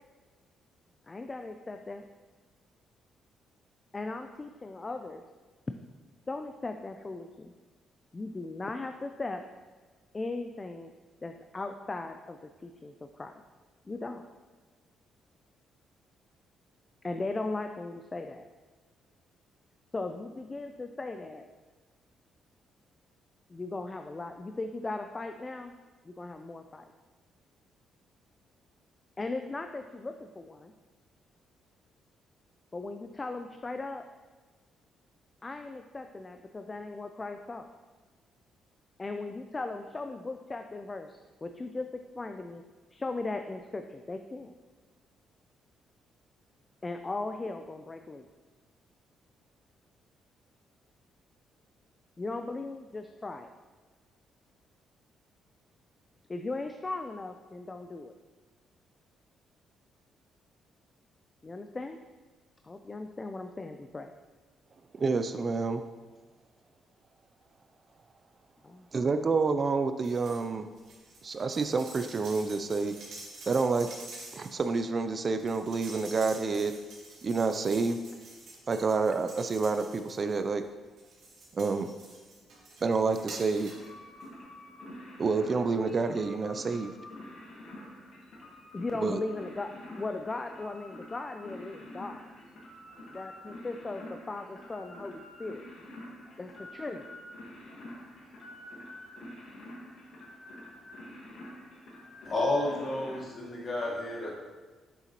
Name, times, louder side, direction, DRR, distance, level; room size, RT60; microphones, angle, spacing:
voice 1, 1.1-2.0 3.9-5.2 6.3-7.5 8.1-9.4 10.1-10.9 11.2-13.4 13.8-14.2 17.0-18.4 19.9-21.4 23.5-25.7 26.0-26.9 29.2-30.7 32.7-34.1 35.4-37.7 39.0-41.9 42.1-42.6 42.9-44.5 46.8-48.3 52.2-53.5 56.3-58.1 61.4-62.0 62.6-64.1 68.6-68.9 88.7-89.7 90.0-92.3 93.1-95.7 96.4-97.1, left 3 dB, 25° left, 6 dB, 0.4 m, -38 dB
voice 2, 65.0-65.8 68.9-70.7 71.2-72.9 73.5-73.9 74.3-76.7 77.2-78.0 78.7-80.6 81.6-81.9 82.8-83.7 85.2-86.9 89.0-89.2, right 4 dB, 40° right, 8 dB, 0.4 m, -28 dB
sound 1, 70.0-70.4 70.7-80.5 81.0-83.9 84.2-84.3, right 2 dB, 65° right, 2.2 m, -48 dB
sound 2, 83.7-103.2, left 1 dB, 65° left, 1.5 m, -47 dB
voice 3, 102.2-104.3, left 2 dB, 45° left, -3 dB, 2.2 m, -31 dB
7.0 x 6.7 x 3.0 m, 1.3 s
cardioid pair, 90°, 0 cm